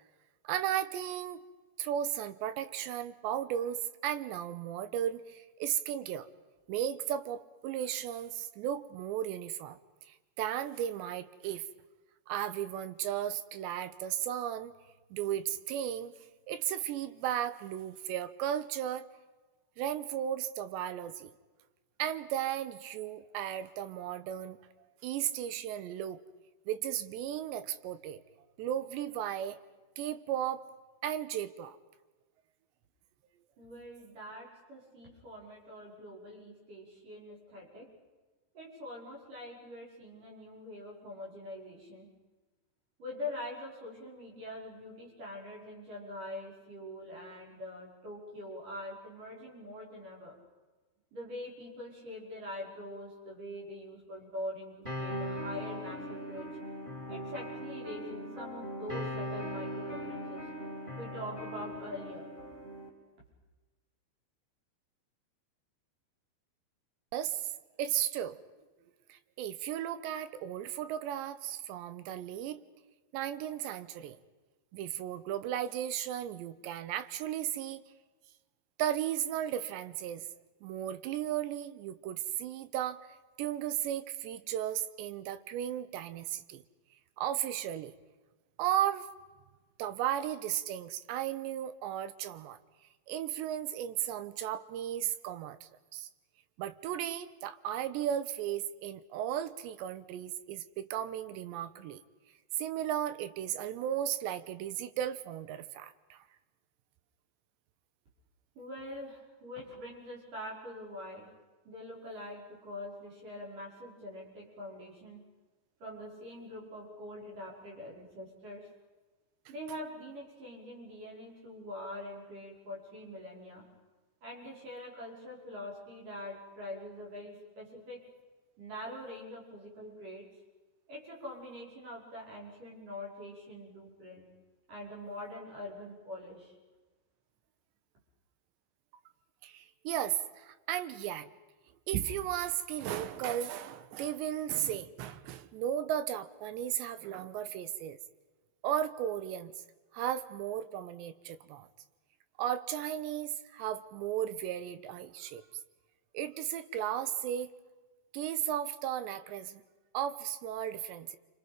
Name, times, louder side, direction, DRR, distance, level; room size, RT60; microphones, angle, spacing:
voice 1, 0.4-1.4 1.8-6.3 6.7-9.8 10.1-11.7 12.3-14.7 15.1-16.1 16.5-19.1 19.8-21.3 22.0-24.6 25.0-26.2 26.7-28.2 28.6-29.6 30.0-30.6 31.0-31.8 67.1-67.5 67.8-68.4 69.1-72.6 73.1-74.2 74.7-77.8 78.8-80.3 80.6-83.1 83.4-86.6 87.2-87.9 88.6-89.1 89.8-92.6 93.1-96.1 96.6-102.0 102.6-106.2 139.4-141.3 141.9-148.0 148.6-149.5 149.9-151.7 152.4-155.4 156.1-157.5 158.1-159.6 159.9-161.2, right 11 dB, 85° right, 13 dB, 3.1 m, -35 dB
voice 2, 33.6-37.9 38.5-42.1 43.0-50.4 51.1-56.5 57.1-60.4 61.0-62.3 108.6-111.3 111.7-115.3 115.8-118.7 119.5-123.7 124.2-128.0 128.6-130.3 130.9-134.3 134.7-136.5, left 1 dB, 50° right, -3 dB, 7.0 m, -44 dB
sound 1, 54.9-62.9, equal, 10° right, 3.2 m, -40 dB
29.5 x 25.5 x 5.3 m, 1.2 s
omnidirectional pair, 5.0 m